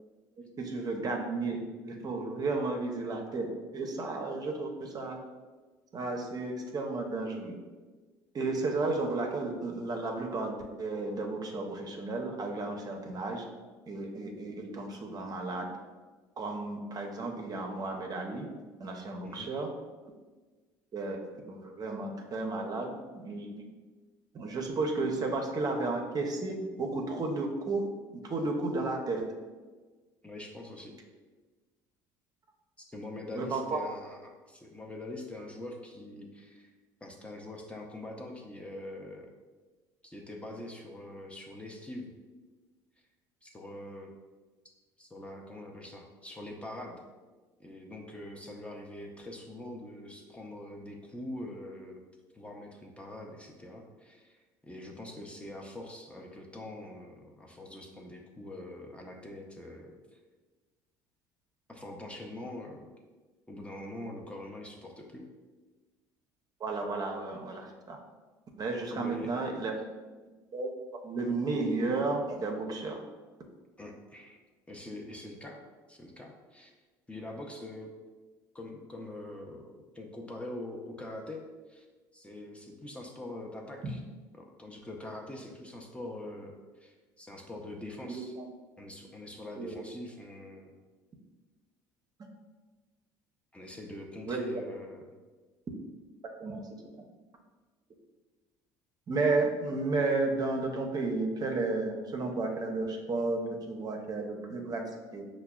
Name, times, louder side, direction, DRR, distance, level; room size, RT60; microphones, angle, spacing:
voice 1, 0.6-3.5 3.7-5.2 5.9-7.6 8.3-13.4 13.9-15.7 16.4-19.7 20.9-21.2 21.5-23.7 24.3-27.8 28.3-29.3 33.3-33.8 66.6-68.0 68.6-69.7 70.5-70.7 71.0-73.0 83.8-83.9 88.0-88.5 89.6-89.9 92.2-92.3 94.3-94.4 96.4-96.6 99.1-104.8 105.1-105.2, right 3 dB, 40° right, 2 dB, 0.6 m, -33 dB
voice 2, 30.2-30.9 32.9-36.7 37.0-39.3 40.0-42.1 43.4-44.1 45.0-47.0 47.6-52.0 52.3-59.9 61.7-62.9 63.5-65.3 68.9-69.4 73.8-74.4 74.7-75.6 75.9-76.7 77.1-77.9 78.5-81.4 81.7-81.9 82.1-84.0 84.4-88.3 88.8-90.7 93.5-95.0, left 1 dB, 10° left, 0 dB, 0.5 m, -44 dB
5.6 x 2.1 x 2.2 m, 1.3 s
hypercardioid pair, 65°, 10 cm